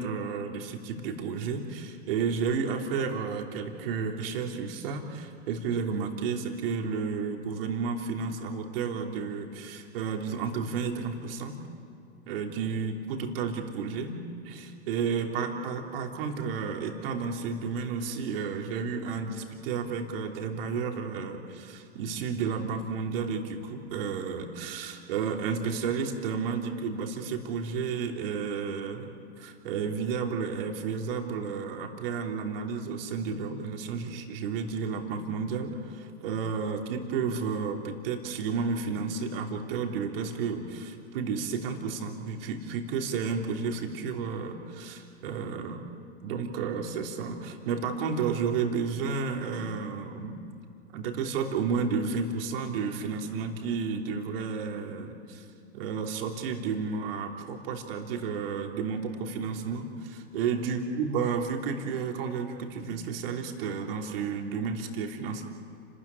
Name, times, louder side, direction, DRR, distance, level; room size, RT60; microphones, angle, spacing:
voice 1, 0.0-11.6 12.3-14.2 14.4-29.1 29.4-45.9 46.2-50.4 50.9-55.5 55.7-65.4, right 5 dB, 55° right, 2 dB, 3.4 m, -32 dB
30.0 x 13.5 x 9.8 m, 2.5 s
hypercardioid pair, 110°, 33 cm